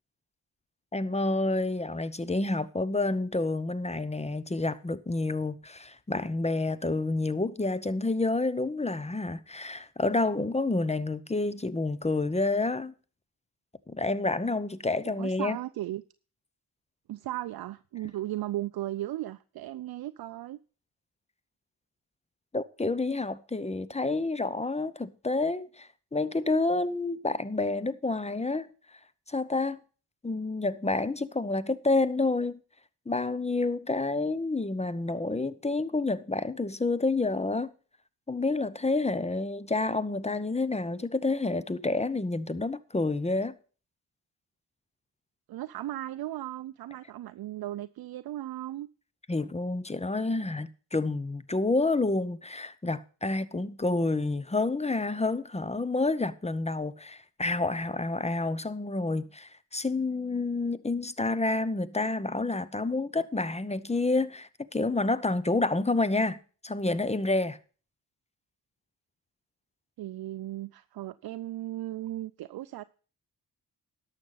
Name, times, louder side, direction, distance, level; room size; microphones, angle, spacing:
voice 1, 0.9-12.9 13.9-15.6 22.5-28.7 29.3-29.8 30.2-32.6 33.1-37.7 38.3-43.6 49.3-67.6, left 2 dB, 15° left, 0.8 m, -29 dB
voice 2, 15.1-16.0 17.1-20.6 45.5-48.9 70.0-72.8, right 14 dB, 60° right, 0.5 m, -36 dB
11.5 x 6.6 x 5.6 m
supercardioid pair, 50°, 41 cm